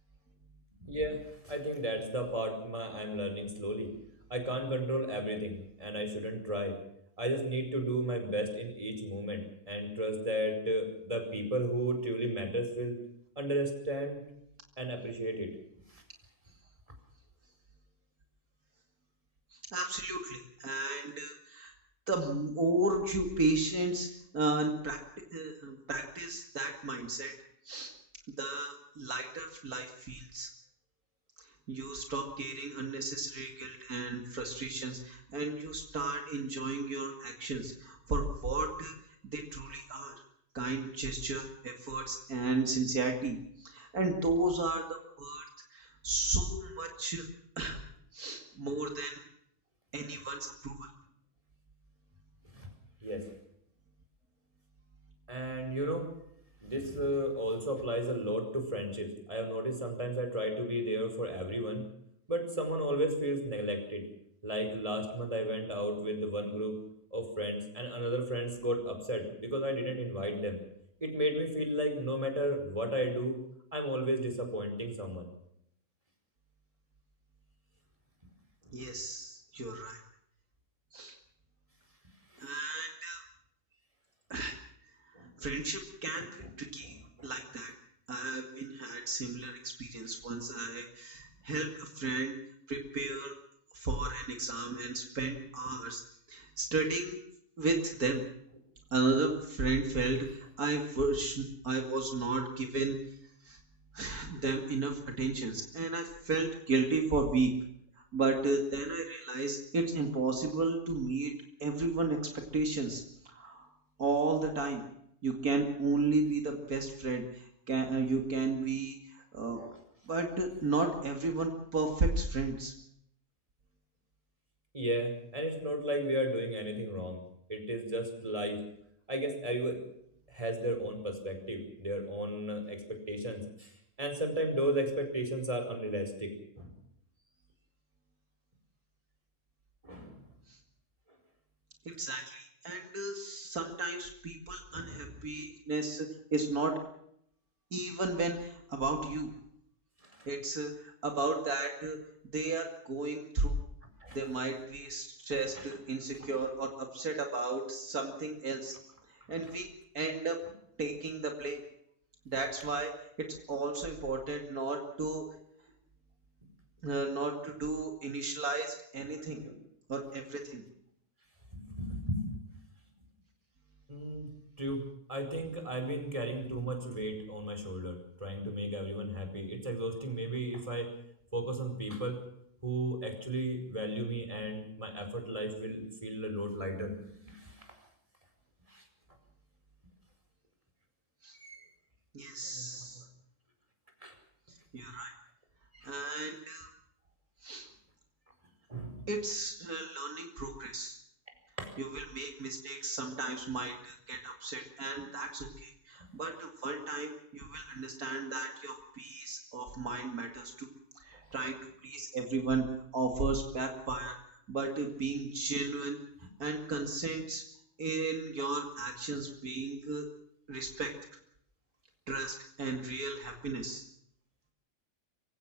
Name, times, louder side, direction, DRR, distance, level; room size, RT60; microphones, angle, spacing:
voice 1, 0.8-3.9 4.3-6.8 7.2-13.0 13.4-14.2 14.8-15.5 15.9-16.0 52.5-52.7 53.0-53.3 55.3-56.1 56.6-61.8 62.3-64.0 64.4-66.8 67.1-70.6 71.0-73.4 73.7-75.3 78.6-78.9 82.3-82.5 85.1-85.3 86.4-86.5 86.8-87.3 119.6-119.7 124.7-127.2 127.5-128.6 129.1-129.8 130.3-133.7 134.0-136.3 136.6-136.7 139.8-140.3 144.7-145.1 150.1-150.3 154.0-154.2 155.5-155.6 156.2-156.3 169.3-169.5 171.5-172.5 173.9-174.3 174.6-174.8 175.1-180.9 181.3-182.2 182.6-186.9 187.2-187.7 188.7-188.8 191.4-191.7 192.4-193.0 194.0-194.1 195.7-195.9 198.7-199.1 201.6-201.7, right 1 dB, 20° right, 5 dB, 5.2 m, -34 dB
voice 2, 19.5-21.7 22.1-24.1 24.3-25.0 25.3-27.3 27.6-27.9 28.4-30.5 31.7-38.9 39.3-40.1 40.5-45.5 45.7-47.2 47.6-47.8 48.1-49.2 49.9-50.9 78.7-80.0 80.9-81.2 82.4-83.2 84.3-84.6 85.4-87.0 87.2-87.7 88.1-92.4 92.7-93.3 93.7-96.0 96.3-97.2 97.6-98.2 98.9-103.0 103.4-103.6 103.9-107.5 108.1-111.3 111.6-113.7 114.0-114.8 115.2-119.6 120.1-122.7 141.9-146.8 147.7-149.3 150.3-152.0 152.3-153.5 154.1-158.7 159.3-159.7 159.9-160.4 160.8-161.6 162.3-162.9 163.5-165.2 166.8-169.4 169.9-170.6 191.2-191.4 192.1-193.0 194.7-195.1 195.9-196.7 197.4-197.7 199.1-201.0 201.8-210.7 211.0-211.5 211.8-212.7 212.9-214.2 214.5-216.0 216.4-217.4 217.8-220.0 220.5-220.9 222.1-223.8, right 3 dB, 75° right, 4 dB, 3.0 m, -34 dB
25.5 x 16.0 x 7.4 m, 0.71 s
omnidirectional pair, 1.6 m